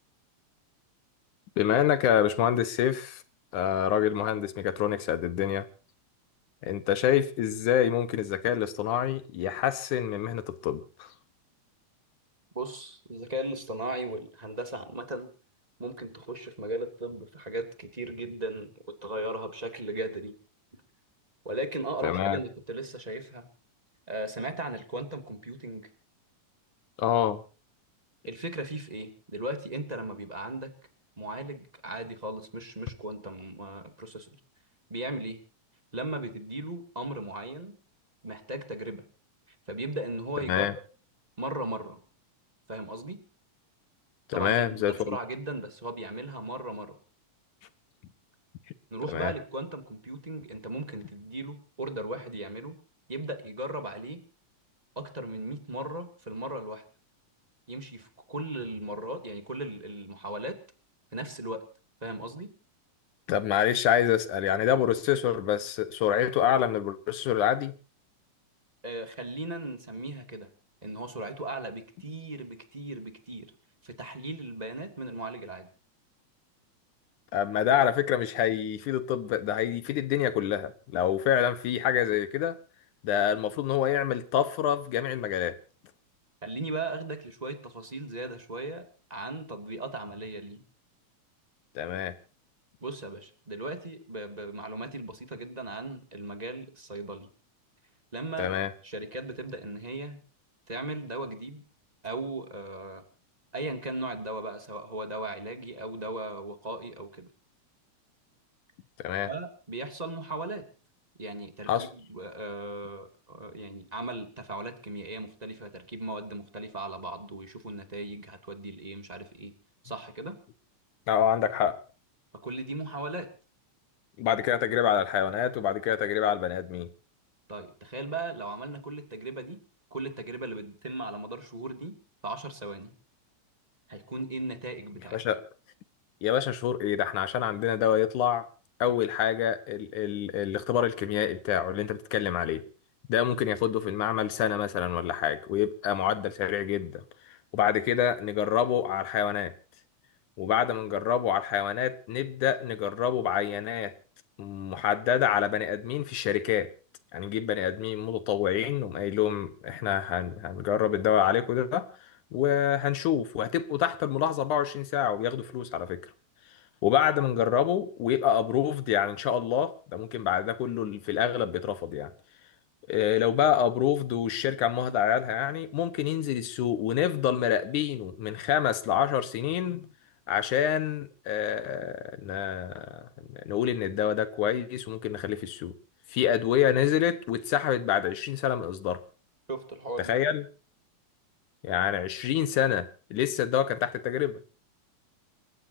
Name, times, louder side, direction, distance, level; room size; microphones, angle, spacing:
voice 1, 1.6-3.2 3.5-5.7 6.6-11.1 22.0-22.4 27.0-27.4 40.5-40.7 44.3-45.2 49.1-49.3 63.3-67.7 77.3-82.6 83.0-85.6 91.8-92.2 98.4-98.7 109.0-109.3 111.7-111.9 121.1-121.8 124.2-126.9 135.1-135.4 136.2-138.5 138.8-142.6 143.1-147.0 147.5-149.5 150.4-153.9 154.4-156.7 157.1-161.9 162.3-166.0 166.8-172.1 172.9-179.9 180.3-185.7 186.1-189.0 190.0-190.5 191.6-194.4, left 10 dB, 85° left, 2.8 m, -27 dB
voice 2, 12.5-15.3 15.8-20.3 21.4-23.5 24.1-25.9 28.2-30.7 31.2-34.4 34.9-35.4 35.9-37.8 38.2-39.0 39.7-40.7 41.4-42.0 42.7-43.2 44.3-47.0 48.9-52.8 53.1-54.2 55.0-56.8 57.7-60.6 61.1-61.6 62.0-62.5 68.8-70.5 70.8-73.5 73.8-75.7 86.4-90.6 92.8-97.3 98.1-98.5 98.8-100.2 100.7-101.6 102.0-103.0 103.5-107.3 109.3-110.6 111.2-119.5 119.8-120.4 122.4-123.3 127.5-129.6 129.9-132.0 132.2-132.9 133.9-135.2 189.5-190.2, right 2 dB, 15° right, 2.4 m, -37 dB
29.0 x 15.5 x 2.8 m
omnidirectional pair, 3.4 m